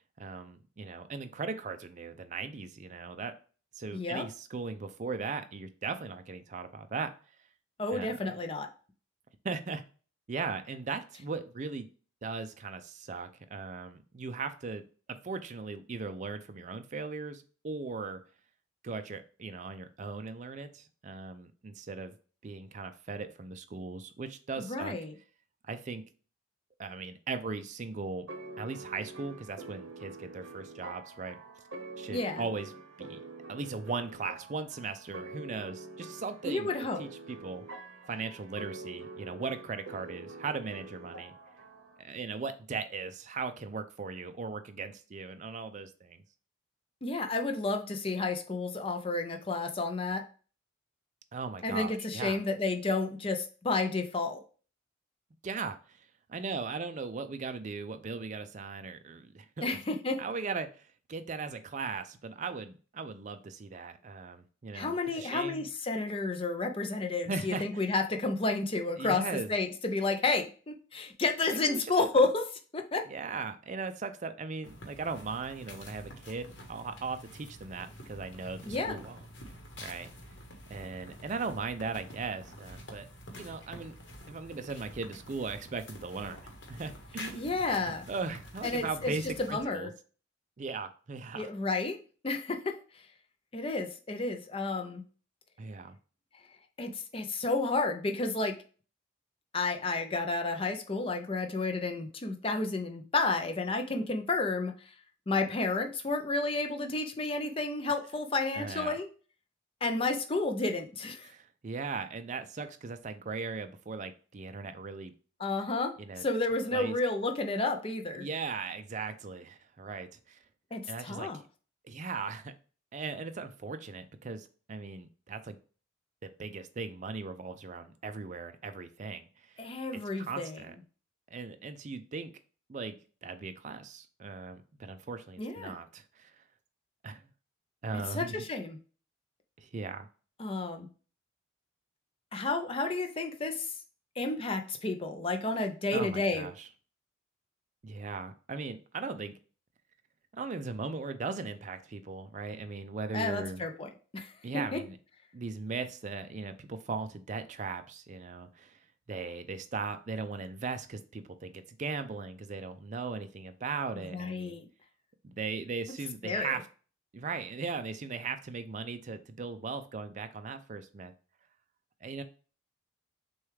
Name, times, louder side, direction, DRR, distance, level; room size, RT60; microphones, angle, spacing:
voice 1, 0.2-3.3 3.7-7.1 7.9-8.1 9.4-9.8 10.3-11.9 12.2-14.8 15.1-18.2 18.8-22.1 22.4-24.9 25.7-26.0 26.8-28.3 28.6-31.4 32.0-32.7 33.0-33.2 33.5-36.7 37.0-37.6 38.1-41.3 42.0-46.2 51.3-52.4 55.4-59.8 60.2-65.7 67.3-67.9 69.0-69.5 71.5-72.1 73.1-79.2 79.8-80.1 80.7-83.1 83.4-83.9 84.3-87.5 88.1-89.9 90.6-91.5 95.6-96.0 108.5-109.0 111.2-115.1 116.0-116.2 116.7-117.0 118.2-120.4 120.9-121.3 121.8-122.5 122.9-125.6 126.2-129.6 130.2-130.7 131.3-132.3 132.7-132.9 133.2-136.4 137.0-137.2 137.8-138.4 139.6-140.1 145.9-146.7 147.8-149.3 150.3-153.6 154.4-155.0 155.3-158.8 159.1-164.6 165.2-166.6 167.1-171.1 172.0-172.2, right 4 dB, 35° right, 9 dB, 0.4 m, -38 dB
voice 2, 3.9-4.3 7.8-8.7 24.6-25.1 32.1-32.4 36.4-37.1 47.0-50.2 51.6-54.4 59.6-60.2 64.7-69.2 69.5-72.5 72.7-73.1 78.7-79.0 87.3-88.1 88.6-89.1 89.4-89.9 91.3-92.0 92.2-92.8 93.5-95.0 96.8-98.6 99.5-104.7 105.3-109.1 109.8-111.3 115.4-118.3 120.7-121.4 129.6-130.6 135.4-135.7 137.9-138.8 140.4-140.9 142.3-143.7 144.2-146.5 153.1-154.3 154.7-154.8 163.9-164.7 166.2-166.5, left 3 dB, 25° left, 5 dB, 0.5 m, -31 dB
sound 1, 28.3-42.0, right 3 dB, 70° right, 0.8 m, -46 dB
sound 2, 74.6-89.6, left 1 dB, 60° left, 1.0 m, -48 dB
6.3 x 2.3 x 3.2 m, 0.39 s
head